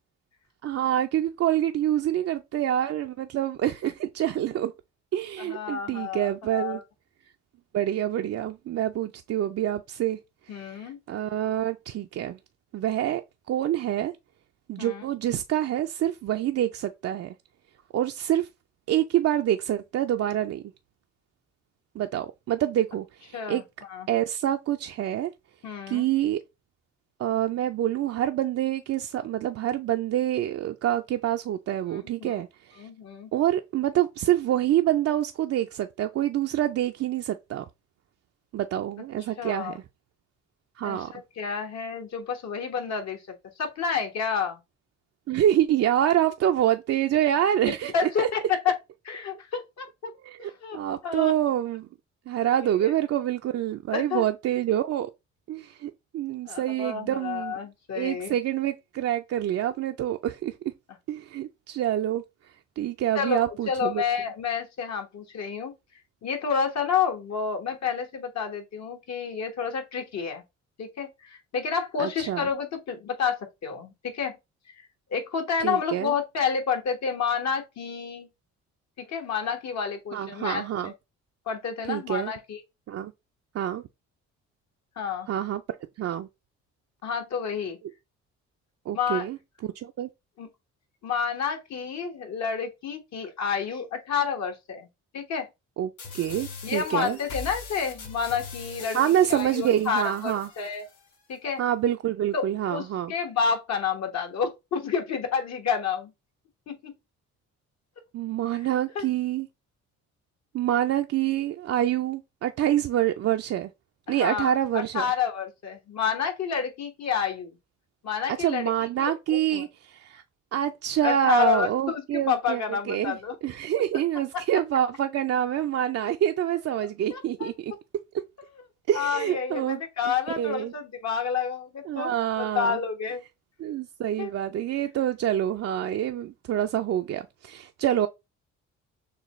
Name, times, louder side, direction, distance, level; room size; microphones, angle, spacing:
voice 1, 0.6-4.7 5.1-6.8 7.7-10.2 10.6-12.4 12.7-13.2 13.5-14.1 14.7-17.3 17.9-18.5 18.9-20.6 22.0-23.6 24.1-25.3 25.9-26.4 27.2-32.8 33.3-37.6 38.5-39.8 40.8-41.1 45.3-48.3 50.3-51.9 52.3-55.1 55.5-57.6 57.9-60.5 61.1-62.2 62.8-64.0 72.0-72.5 75.6-76.1 80.1-80.9 81.9-82.3 82.9-83.1 83.5-83.8 85.3-85.6 86.0-86.3 88.9-89.4 89.8-90.1 95.8-97.2 98.9-100.5 101.6-103.1 108.1-109.5 110.5-113.7 114.1-115.1 118.4-120.2 120.5-122.6 122.9-123.2 123.4-127.5 128.9-129.8 130.1-130.7 131.9-132.8 133.6-138.1, right 11 dB, 55° right, 0.4 m, -26 dB
voice 2, 5.4-6.8 10.5-11.0 14.8-15.0 23.3-23.6 23.9-24.1 25.6-26.1 31.9-32.4 32.8-33.3 39.4-39.8 40.8-43.2 43.6-44.6 47.9-48.8 49.0-50.1 50.4-51.3 52.8-52.9 53.9-54.2 56.5-58.3 63.1-65.7 66.2-70.4 70.8-74.4 75.1-78.3 79.0-80.9 81.5-82.6 85.0-85.3 87.0-87.8 88.9-89.2 90.4-90.5 91.0-94.9 95.1-95.5 96.6-100.8 101.3-101.6 102.3-106.1 106.7-107.0 108.9-109.1 114.1-117.5 118.0-118.7 119.0-119.6 121.0-123.3 124.3-124.4 127.1-127.5 128.9-133.2 134.2-134.3, left 6 dB, 60° left, 1.4 m, -29 dB
sound 1, 96.0-101.0, left 4 dB, 85° left, 2.5 m, -41 dB
6.6 x 2.3 x 3.1 m
cardioid pair, 90°, 30 cm